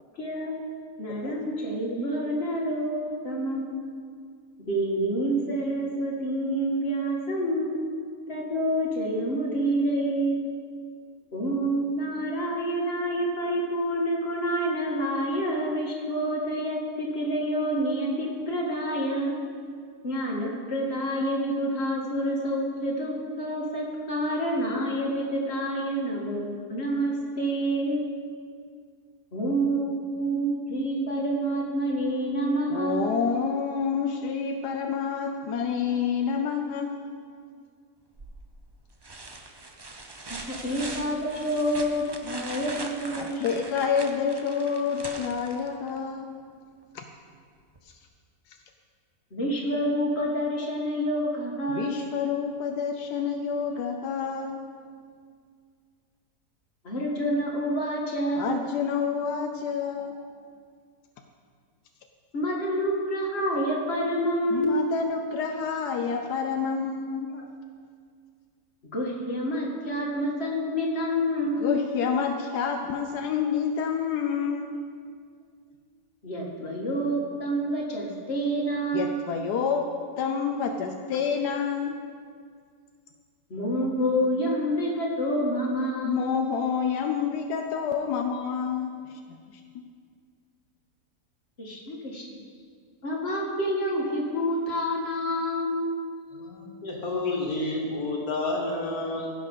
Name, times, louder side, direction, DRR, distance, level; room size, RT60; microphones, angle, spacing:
voice 1, 0.2-0.5 1.0-3.8 4.7-7.7 8.3-10.6 11.3-19.4 20.0-28.0 29.3-33.1 40.5-43.4 49.3-52.0 56.8-58.5 62.3-64.9 67.3-67.4 68.9-71.9 76.2-79.2 83.5-86.3 91.6-92.2 93.0-95.9, right 1 dB, 40° left, -3 dB, 2.2 m, -28 dB
voice 2, 32.7-37.0 43.2-46.3 46.9-47.0 51.7-54.6 58.4-60.1 64.5-67.3 71.6-74.7 78.9-81.9 86.0-88.9, left 6 dB, 85° left, 4 dB, 1.3 m, -28 dB
sound 1, 38.2-38.6 39.0-46.0 47.8-47.9, right 2 dB, 35° right, 0.4 m, -41 dB
voice 3, 96.4-99.3, left 2 dB, 70° left, -2 dB, 2.3 m, -30 dB
15.5 x 6.6 x 5.5 m, 2.1 s
omnidirectional pair, 1.7 m